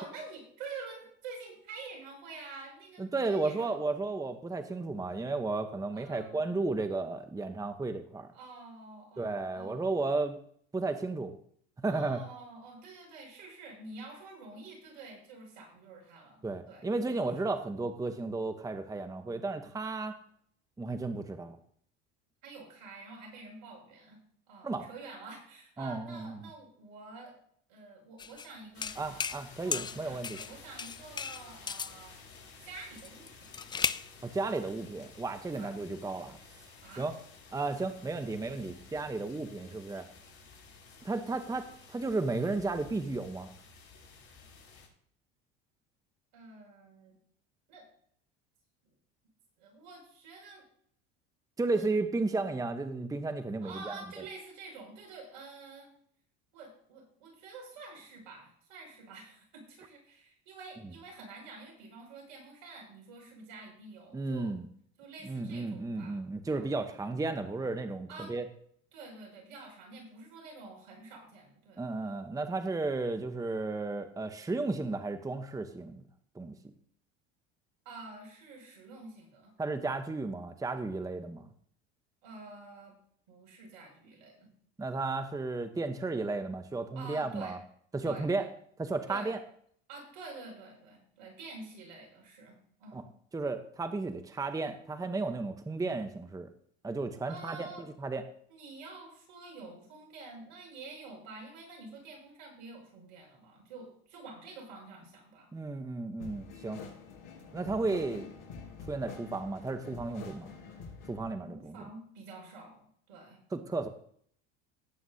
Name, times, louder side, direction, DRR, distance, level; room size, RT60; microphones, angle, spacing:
voice 1, 0.0-3.8 5.9-6.5 8.3-9.9 11.9-17.2 17.4-17.6 22.4-24.2 24.5-27.3 27.7-29.2 29.6-32.1 32.6-33.7 35.5-35.7 36.8-37.1 46.3-47.1 47.7-47.9 49.6-50.6 51.7-51.9 53.6-55.9 56.5-64.5 65.0-66.9 68.1-68.3 68.9-72.2 77.8-79.5 82.2-83.0 83.3-84.5 87.0-87.6 88.0-88.5 89.1-89.3 89.9-93.1 97.2-97.9 98.5-105.5 111.4-113.4, right 3 dB, 70° right, 1 dB, 6.1 m, -48 dB
voice 2, 3.0-8.3 9.2-10.4 10.7-11.4 11.8-12.2 16.4-20.1 20.8-21.6 24.6-24.9 25.8-26.5 29.0-30.4 34.2-36.4 37.0-37.1 37.5-40.1 41.0-43.5 51.6-54.0 64.1-64.7 65.2-68.4 71.8-76.0 76.3-76.5 79.6-81.5 84.8-87.6 87.9-88.5 88.8-89.4 92.9-93.0 93.3-96.5 96.8-97.7 98.0-98.2 105.5-106.8 107.5-108.3 108.9-110.5 111.1-111.8 113.5-113.9, right 3 dB, 10° right, 9 dB, 0.9 m, -33 dB
sound 1, 28.2-28.5 28.8-29.4 29.7-30.5 30.8-32.0 33.0-34.1, left 6 dB, 15° left, 0.3 m, -35 dB
sound 2, 28.7-44.9, left 4 dB, 40° left, 4.7 m, -54 dB
sound 3, 106.2-111.3, left 5 dB, 60° left, 6.0 m, -47 dB
18.0 x 9.2 x 2.7 m, 0.63 s
supercardioid pair, 90°, 32 cm